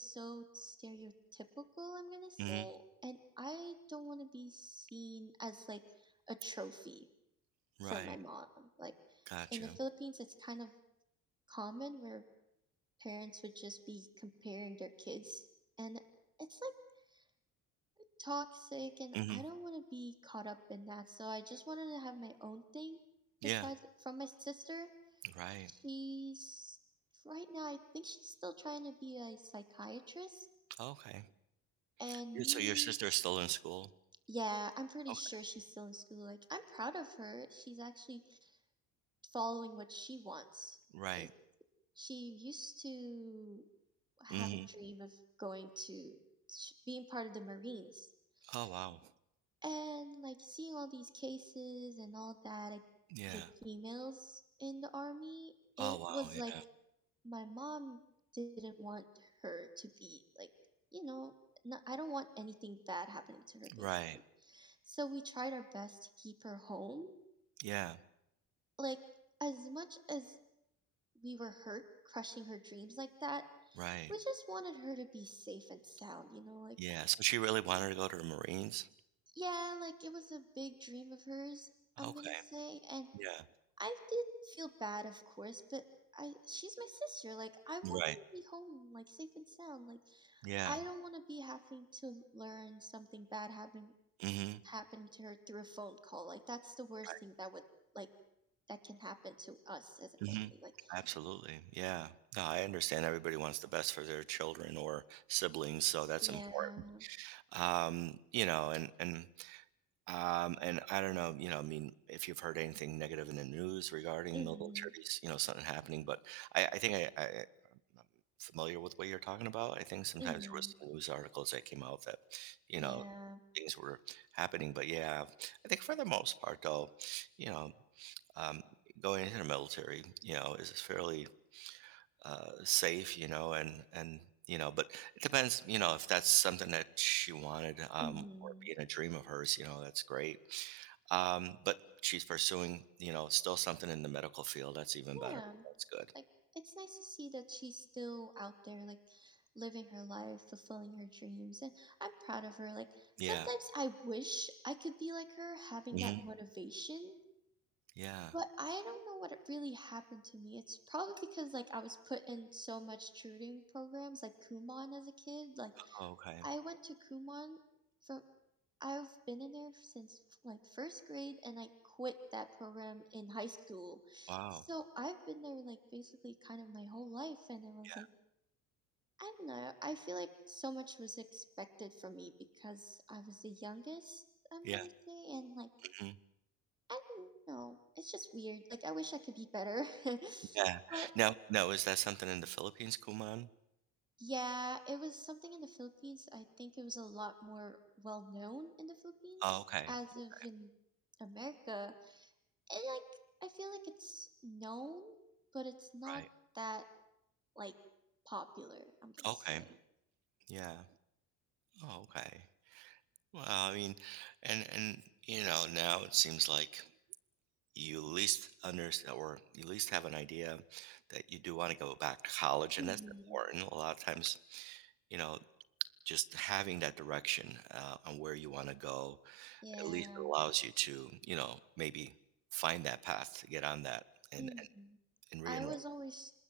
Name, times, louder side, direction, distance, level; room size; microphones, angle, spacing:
voice 1, 0.0-7.0 7.8-9.2 9.5-10.7 11.5-12.2 13.0-15.5 15.8-16.0 16.4-16.7 17.1-17.2 18.2-23.0 23.4-23.8 24.0-24.9 25.7-26.8 27.1-30.5 32.0-33.0 34.3-38.6 39.2-40.8 41.2-41.3 42.0-43.6 44.2-46.2 46.5-48.1 48.4-48.7 49.6-52.8 53.3-56.5 57.2-58.0 58.3-60.5 60.9-61.3 61.6-63.9 64.5-67.2 68.8-69.0 69.4-70.4 71.1-76.8 79.3-81.7 82.0-83.1 83.8-85.8 86.1-93.9 94.6-97.6 97.9-98.1 98.7-100.2 100.6-100.7 106.2-107.0 114.3-114.9 120.2-120.7 122.8-123.4 138.0-138.7 145.1-145.6 146.1-146.2 146.5-157.2 158.3-166.1 166.4-167.6 168.0-168.2 168.8-178.1 179.2-184.2 184.5-185.7 186.9-190.6 190.9-191.1 194.2-199.4 199.9-200.7 201.2-202.3 202.7-203.0 203.4-205.2 205.5-206.2 206.5-206.8 207.5-207.7 208.2-209.6 222.8-223.4 229.6-230.3 234.4-235.0 235.4-236.3, right 2 dB, 10° right, 3.3 m, -46 dB
voice 2, 2.4-2.7 7.8-8.2 9.3-9.8 19.1-19.4 23.4-23.7 25.3-25.7 30.8-31.3 32.1-33.9 35.1-35.2 40.9-41.3 44.3-44.7 48.5-49.0 53.1-53.5 55.8-56.6 63.7-64.2 67.6-68.0 73.8-74.1 76.8-78.9 82.0-82.4 83.1-83.4 87.8-88.2 90.4-90.8 94.2-94.6 97.0-97.2 100.2-100.5 100.9-106.7 107.0-109.6 110.1-117.5 117.9-118.0 118.4-123.0 123.5-128.6 129.0-141.7 142.0-146.1 153.2-153.5 155.9-156.2 158.0-158.3 165.8-166.4 174.3-174.6 177.8-178.1 184.6-184.9 185.8-186.2 190.6-193.5 199.4-199.9 206.0-206.3 209.2-209.8 210.5-210.9 211.8-213.0 213.3-216.9 217.7-223.0 223.3-225.4 226.1-232.1 232.5-234.0 234.3-234.7 235.3-235.8, right 21 dB, 75° right, 1.0 m, -39 dB
26.0 x 21.0 x 7.9 m
hypercardioid pair, 60°, 45 cm